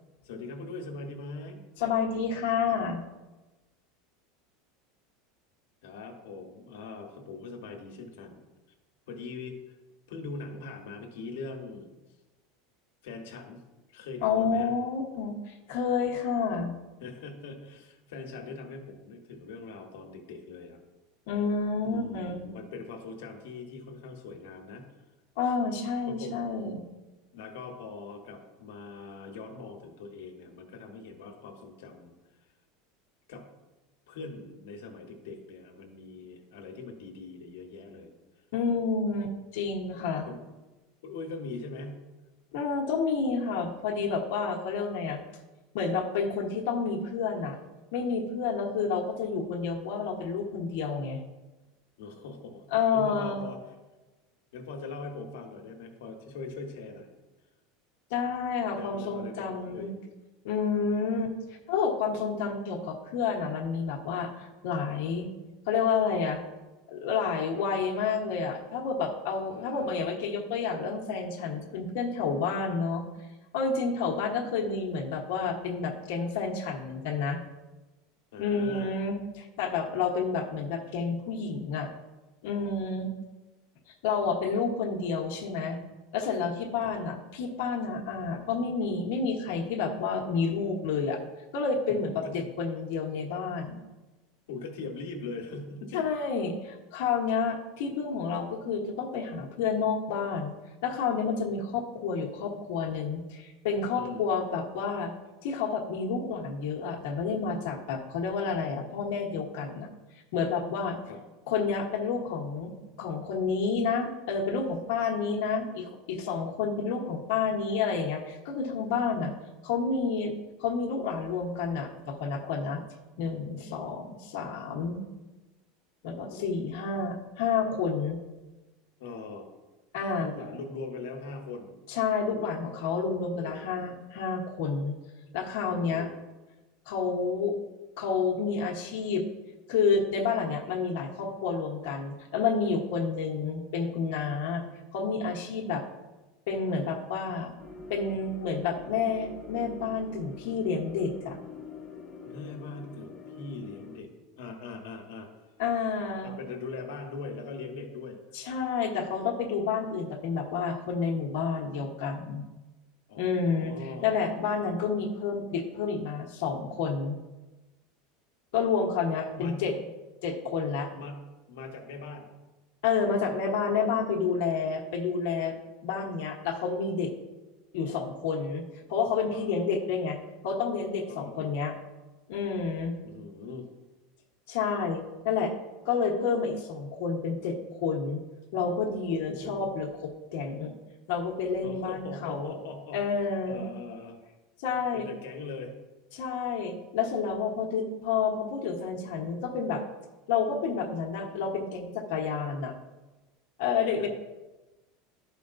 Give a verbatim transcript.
สวัสดีครับคุณด้วยสบายดีไหมสบายดีค่ะครับผมอ่าผมก็สบายดีเช่นกันพอดีเพิ่งดูหนังผ่านมาเมื่อกี้เรื่องแฟนฉันเคยอ๋อดูกันไหมฮะ เคยค่ะ แฟนฉันได้ทำให้ผมนึกถึงเรื่องราวตอนเด็กๆเลยอ่ะอือืมมมันเป็นความทรงจำที่ที่ค่อนข้างสวยงามนะเออใช่เพราะผมใช่แล้วก็พอกลับมาย้อนมองถึงตัวเองเนี่ยมันก็ทำให้เห็นว่าความทรงจำกับเพื่อนในสมัยเด็กๆเนี่ยมันมีอะไรที่มันดีๆเนี่ยเยอะแยะเลยอืมจริงค่ะคุณคุณอุ้ยก็มีใช่ไหมอืมก็มีค่ะพอดีแบบว่าเขาเรียกว่าไงอ่ะเหมือนแบบเป็นคนที่ต้องมีเพื่อนอ่ะไม่มีเพื่อนแล้วคือเราก็จะอยู่คนเดียวเพราะว่าเราเป็นลูกคนเดียวไงโอ้โหเงั้นพอพอพออองั้นพอจะเล่าให้ผมฟังหน่อยได้ไหมพอช่วยช่วยแชร์หน่อยได้ค่ะความทรงเรื่องเรื่องอะไรจเป็นยังไงเอ่ยำอืมถ้าเกิดความทรงจำเกี่ยวกับเพื่อนอ่ะมันมีแบบว่าหลายเขาเรียกว่าอะไรอ่ะหลายวัยมากเลยอ่ะถ้าเกิดแบบเอาอ่ถ้าเกิดอย่างเมื่อากี้ยกตัวอย่างเรื่องแฟนฉันจะเป็นเพื่อนแถวบ้านเนาะเอาจริงๆแถวบ้านก็เคยมีเหมือนแบบว่าเป็นแบบแก๊งแฟนฉันเหมือนกันนะอ่อืมาแต่แบบเราเป็นแบบเหมือนแบบแก๊งผู้หญิงอ่ะอืม เราอ่ะเป็นลูกคนเดียวใช่ไหมแล้วเสร็จแล้วที่บ้านอ่ะพี่ป้าน้าอาก็ไม่มีไม่มีใครที่แบบว่ามีลูกเลยอ่ะก็เลยเป็นเหมือนแบบก็จะเด็กคนเดียวในบ้านปูกระเทียมรีบเลย ใช่คราวเนี้ยที่พึ่งของเราก็คือจะต้องไปหาเพื่อนนอกบ้านแล้วคราวเนี้ยมันจะมีครอบครัวอยู่ครอบครัวหนึ่งเป็นครออืมบครัวแบบว่าที่เขาแบบมีลูกหลานเยอะอะแต่ไม่ได้มาจากแบบเขาเรียกว่าอะไรอะพ่อแม่เดียวกันอะเหมือนแบบว่าครับคนเนี้ยเป็นลูกของของคนนี้นะเออเป็นลูกของป้านี้นะอีกอีกสองคนเป็นลูกของป้านี้อะไรอย่างเงี้ยก็คือทั้งบ้านอะเขามีเขามีลูกหลานรวมกันอะเดี๋ยวขอนับก่อนนะหนึ่งสองสาม แล้วก็สี่ห้าห้าคนเอออ่ลูกหลาานรวมๆกันแล้วห้าคนใช่ลูกหลานของเขารวมๆกันละห้าห้าคนแล้วคราวเนี้ยโอ้โหเขาเขามีอาชีพคือในบ้านหลังเนี้ยมันมีหลายครอบครัวรวมกันแล้วมันมีอยู่คนหนึ่งเป็นคุณน้าเขามีอาชีพแบบเป็นเหมือนแบบว่าเป็นเหมือนแบบแม่แม่บ้านถึงพี่เลี้ยงเด็กอ่ะแม่บ้านกึ่งพี่เลี้ยงเด็กอ่าอ่าอ่าอ่าอ่อ่าา เป็นดูแลบ้านด้วยแล้วก็เลี้ยงเด็กด้วยใช่แต่เขาต้องไปดูบ้านอื่นแต่เป็นแบบว่าคนในหมู่บ้านเดียวกันอ๋อืมอนั่นแหละบ้านนั้นก็มีเพิ่มเด็กเพิ่มอีกมาสองคนก็รวมคราวเนี้ยเป็นมาเจ็ดเจ็ดคนละมามาจากแม่บ้านเออมาจากแม่บ้านแม่บ้านไปดูแลไปดูแลบ้านเนี้ยแล้วเขามีเด็กอยู่สองคนเพราะว่าเขาเป็นพี่เลี้ยงเด็กด้วยไงเขาต้องเลี้ยงเด็กสองคนเนี้ยอืม อืมใช่นั่นแหละก็เลยเพิ่มมาอีกสองคนเป็นเจ็ดคนเราก็ดีเลยชอบเลยครบแก๊งเราก็ไปเล่นโอ้โบ้านเขาหเออเออใช่เป็นเดอะแก๊งเลยใช่แล้วเสร็จแล้วพอพอถึงพอพอพูดถึงแฟนฉันก็เป็นแบบเราก็เป็นแบบนั้นนะเราเป็นแก๊งจักรยานอะเออเด็ก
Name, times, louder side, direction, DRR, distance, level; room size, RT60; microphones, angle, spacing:
voice 1, 0.2-1.6 5.8-8.4 9.1-9.8 10.1-11.9 13.0-13.6 13.9-14.7 17.0-20.8 21.8-24.9 26.1-26.5 27.3-32.1 33.3-33.5 34.1-38.1 40.3-40.4 41.0-42.0 52.0-52.7 52.9-53.6 54.5-57.1 58.7-59.9 69.3-69.9 78.3-79.0 86.8-86.9 91.9-92.6 94.5-96.0 103.9-104.3 111.1-111.2 129.0-129.5 130.2-131.8 133.3-133.7 135.7-136.1 152.2-155.5 156.2-158.2 163.1-164.2 169.3-169.7 170.9-172.3 179.3-179.5 181.1-181.5 183.0-183.7 189.1-189.8 191.6-193.0 193.5-194.2 194.9-195.8 204.0-204.1, left 3 dB, 85° left, 3 dB, 1.1 m, -41 dB
voice 2, 1.8-3.0 14.2-16.7 21.3-22.4 25.4-26.8 38.5-40.3 42.5-45.2 45.7-47.6 47.9-51.2 52.7-53.4 58.1-59.9 60.4-61.3 61.7-65.3 65.7-66.4 66.9-73.0 73.5-77.4 78.4-81.9 82.4-83.1 83.9-85.8 86.1-91.2 91.5-93.8 95.9-100.5 100.8-105.1 105.4-111.0 111.5-119.3 119.6-120.3 120.6-122.8 123.2-125.0 126.0-128.2 129.9-130.3 131.9-134.9 135.3-136.1 136.9-137.6 138.0-139.2 139.7-144.6 144.9-145.8 146.5-147.5 147.9-151.4 155.6-156.3 158.3-162.4 163.2-167.2 168.5-169.7 170.2-170.9 172.8-175.5 175.8-177.1 177.7-180.2 180.4-181.7 182.3-182.9 184.5-185.5 185.8-188.2 188.5-189.9 190.3-190.8 191.1-192.6 192.9-193.6 194.6-195.1 196.1-199.8 200.3-202.7 203.6-204.1, left 5 dB, 70° left, -1 dB, 1.1 m, -29 dB
sound 1, 147.6-154.0, left 5 dB, 20° left, 0.7 m, -45 dB
12.0 x 5.0 x 2.6 m, 1.1 s
supercardioid pair, 160°, 0 cm